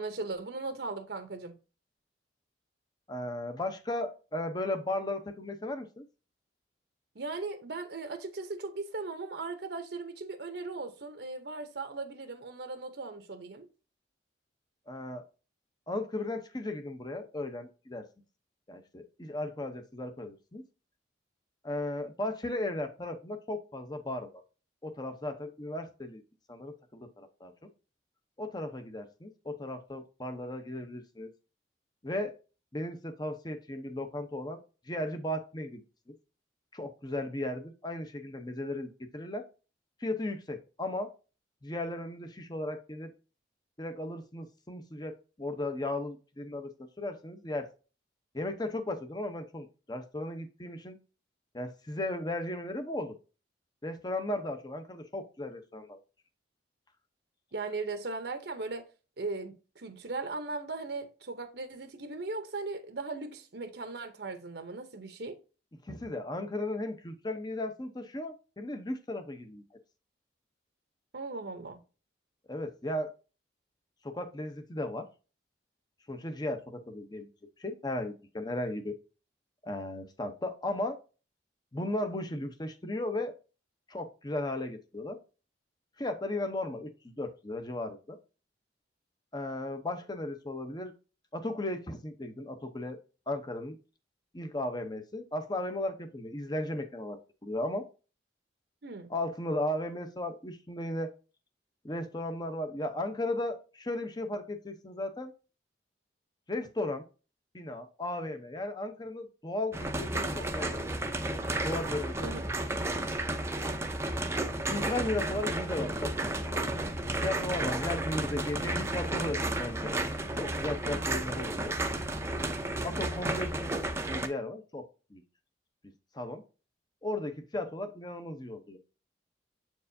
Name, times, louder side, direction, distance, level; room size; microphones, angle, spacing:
voice 1, 0.0-1.6 7.1-13.7 57.5-58.9 59.2-65.4 71.1-71.8 98.8-99.1 112.2-112.4, right 3 dB, 65° right, 0.8 m, -38 dB
voice 2, 3.1-6.0 14.9-15.2 15.9-18.1 18.7-20.6 21.6-24.4 24.8-26.2 26.5-27.5 28.4-31.3 32.0-32.3 32.7-34.6 34.8-35.8 36.1-36.2 36.7-39.4 40.0-41.1 41.6-43.1 43.8-46.7 47.0-47.7 48.3-51.0 51.5-53.1 53.8-56.0 65.8-69.6 72.5-73.1 74.0-75.1 76.1-77.3 77.6-78.9 79.6-81.0 81.7-83.3 83.9-85.2 86.0-88.2 89.3-90.9 91.3-93.0 93.3-93.8 94.3-97.8 99.1-101.1 101.8-105.3 106.5-107.0 107.5-110.8 111.6-112.4 114.7-116.6 117.2-119.9 120.3-121.7 122.8-123.8 124.1-124.8 125.1-125.2 126.1-126.4 127.0-128.8, left 1 dB, 25° left, 0.8 m, -36 dB
sound 1, 109.7-124.3, right 1 dB, 15° right, 0.6 m, -32 dB
7.5 x 4.7 x 2.7 m
head